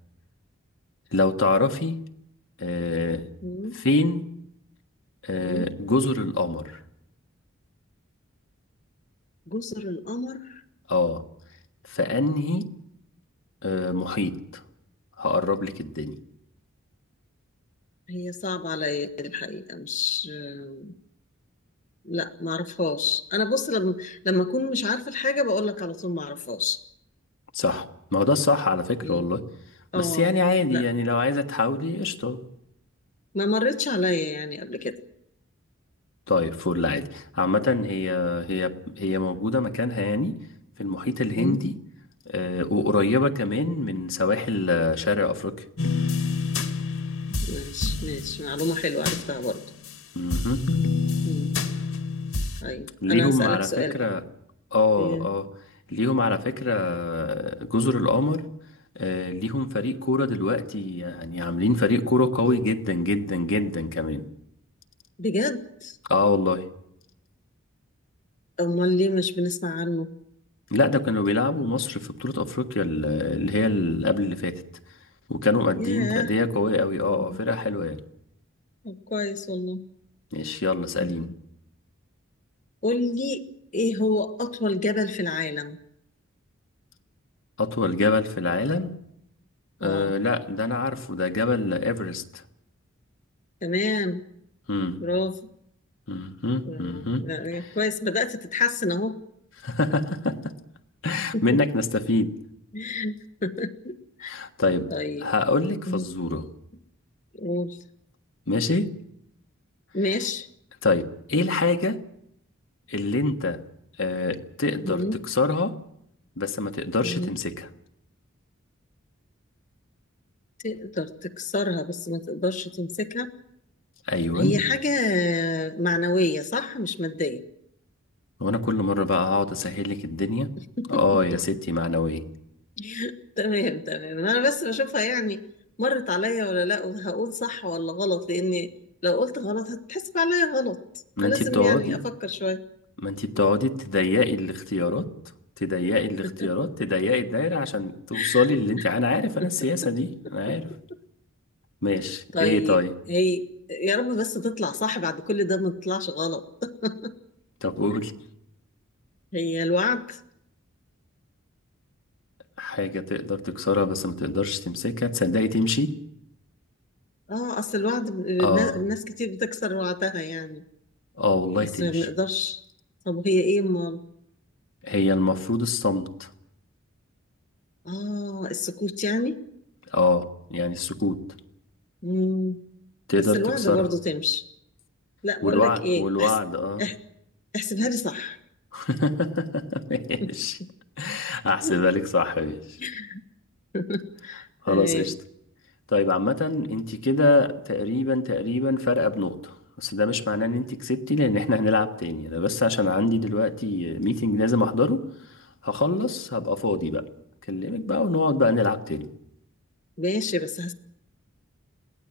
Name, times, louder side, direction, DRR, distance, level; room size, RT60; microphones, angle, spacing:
voice 1, 1.1-2.0 2.6-3.3 3.7-4.2 5.2-6.8 10.9-11.2 11.9-12.6 13.6-14.4 15.2-16.2 27.5-27.9 28.1-29.4 29.9-32.4 36.3-40.3 40.8-41.7 42.2-45.6 50.1-50.6 53.0-54.2 54.7-55.5 55.9-58.4 58.9-64.2 66.1-66.7 70.7-74.6 75.3-78.0 80.3-81.3 87.6-88.9 89.8-92.2 94.7-95.0 96.1-97.2 99.6-100.4 101.0-102.3 104.2-104.9 105.2-106.5 108.5-108.9 110.8-111.0 111.3-112.0 112.9-113.6 114.0-115.7 116.4-117.7 124.1-124.6 128.4-130.5 130.9-132.2 141.2-142.0 143.0-145.1 145.6-150.6 151.8-152.9 157.6-158.1 162.6-165.9 168.4-168.8 171.2-172.1 174.8-176.3 179.9-181.2 183.1-183.9 185.4-186.8 188.7-190.6 191.0-192.6 194.6-195.1 195.9-205.0 205.6-207.0 207.5-209.1, left 3 dB, 70° left, 5 dB, 1.5 m, -24 dB
voice 2, 3.4-3.8 5.4-5.7 9.5-10.6 18.1-20.9 22.0-26.8 29.0-29.2 29.9-30.3 30.7-30.8 33.3-35.0 41.3-41.6 47.3-49.6 51.2-51.5 52.6-53.9 55.0-55.3 65.2-66.0 68.6-70.1 75.8-76.3 77.1-77.4 78.8-79.8 81.0-81.3 82.8-83.4 83.7-85.8 89.8-90.1 93.6-94.3 95.0-95.4 96.6-99.2 101.3-101.6 102.7-103.2 103.4-103.9 104.2-104.4 104.9-105.3 105.9-106.1 107.4-107.8 109.9-110.5 114.8-115.2 117.0-117.4 120.6-123.3 124.3-127.4 130.8-131.1 132.8-135.4 135.8-138.7 139.0-140.8 141.2-142.6 146.2-146.5 148.1-148.5 148.8-148.9 149.4-149.5 152.3-152.8 153.1-157.1 159.3-160.2 167.3-170.6 171.8-172.6 173.1-174.0 177.8-179.4 182.0-182.6 183.2-184.4 185.2-186.3 186.8-187.0 187.5-188.4 190.2-190.3 190.6-190.7 191.6-191.8 192.8-193.2 193.7-195.1 210.0-210.7, left 2 dB, 35° left, 8 dB, 1.2 m, -27 dB
sound 1, 45.8-50.0 50.3-52.6, left 4 dB, 85° left, 2.1 m, -28 dB
22.0 x 16.5 x 9.0 m, 0.76 s
head